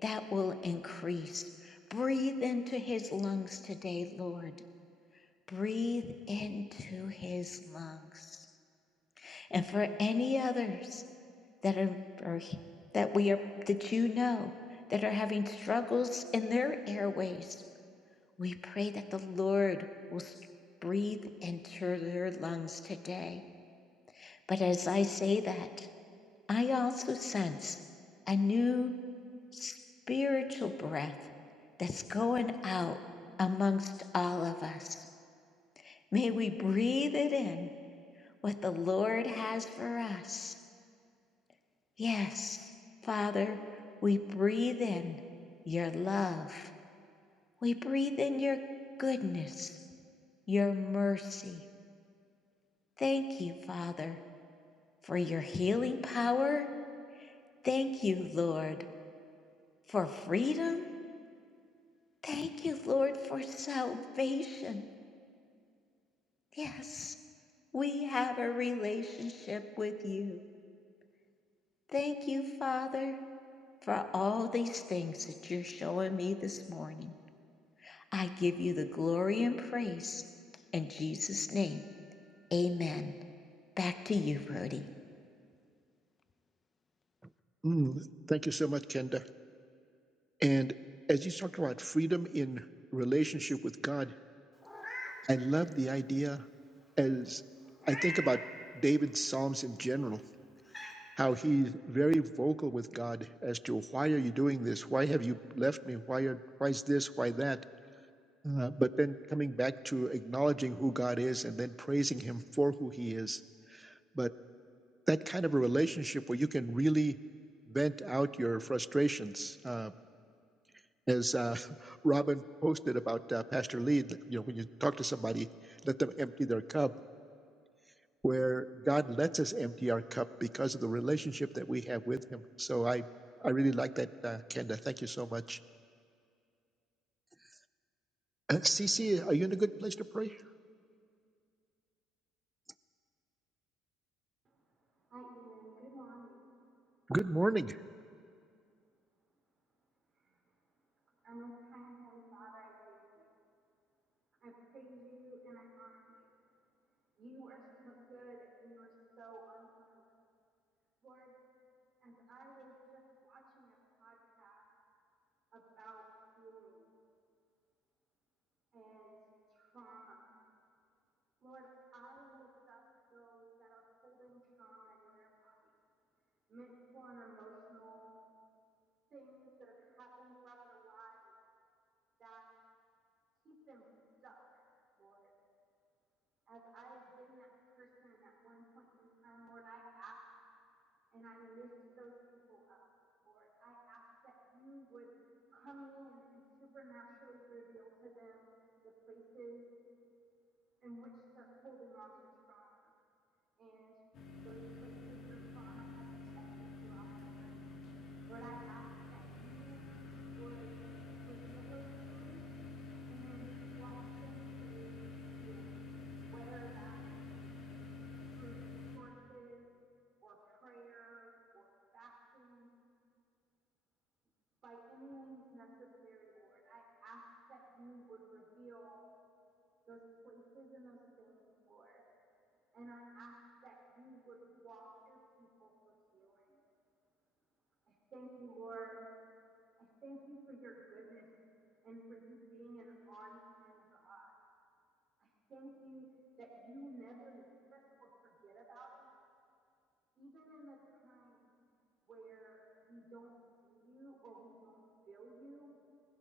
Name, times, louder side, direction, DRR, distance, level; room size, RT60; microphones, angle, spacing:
voice 1, 0.0-4.5 5.5-8.5 9.2-11.0 11.6-12.6 12.9-17.6 18.4-20.3 20.8-23.4 24.1-25.9 26.5-27.8 28.3-29.0 29.5-31.3 31.8-33.0 33.4-35.1 35.8-37.7 38.4-40.6 42.0-42.7 43.0-45.2 45.7-46.7 47.6-48.7 49.0-49.8 50.5-51.6 53.0-54.2 55.0-56.7 57.2-57.3 57.6-58.9 59.9-60.9 62.2-64.9 66.5-67.1 67.7-70.4 71.9-73.2 73.8-77.1 77.8-80.2 80.7-81.9 82.5-83.1 83.8-84.9, left 4 dB, 30° left, 9 dB, 1.0 m, -33 dB
voice 2, 87.6-89.2 90.4-90.8 91.1-92.7 92.9-94.1 95.3-96.5 97.0-97.4 97.9-98.4 98.7-100.2 101.2-107.6 108.4-113.4 113.7-114.3 115.1-117.2 117.7-119.9 121.1-125.5 125.8-126.9 128.2-133.1 133.4-135.6 138.5-140.4 147.1-147.7, right 2 dB, 10° right, 15 dB, 0.5 m, -32 dB
Meow, 94.6-95.2 95.7-95.8 97.8-98.4 100.0-100.1 100.7-101.0, left 1 dB, 15° left, 3.3 m, -39 dB
voice 3, 144.4-146.5 150.1-150.5 151.0-153.4 154.4-156.5 157.2-160.1 161.0-161.3 162.0-164.7 165.5-166.1 166.3-166.9 168.7-169.2 169.5-170.3 171.4-172.8 173.1-175.6 176.5-178.1 179.1-181.3 182.2-182.5 183.4-183.9 184.2-184.4 185.0-185.3 186.5-187.5 187.8-190.2 191.1-192.1 192.5-192.9 193.2-195.1 195.5-198.4 198.8-199.6 200.8-202.1 202.5-202.9 203.6-203.9 204.4-207.6 208.3-209.8 210.2-210.8 211.2-212.4 213.1-215.0 215.4-215.9 216.3-217.0 218.4-219.7 220.2-222.7 224.6-229.0 229.9-232.0 232.7-236.6 237.9-239.0 239.8-241.3 241.8-244.3 245.2-246.1 246.4-249.1 250.2-251.5 252.1-253.3 253.6-254.8 255.1-255.7, right 2 dB, 45° right, -2 dB, 3.7 m, -55 dB
sound 1, 204.1-219.0, left 3 dB, 60° left, 2.4 m, -49 dB
20.0 x 16.0 x 3.9 m, 2.3 s
supercardioid pair, 90°, 0 cm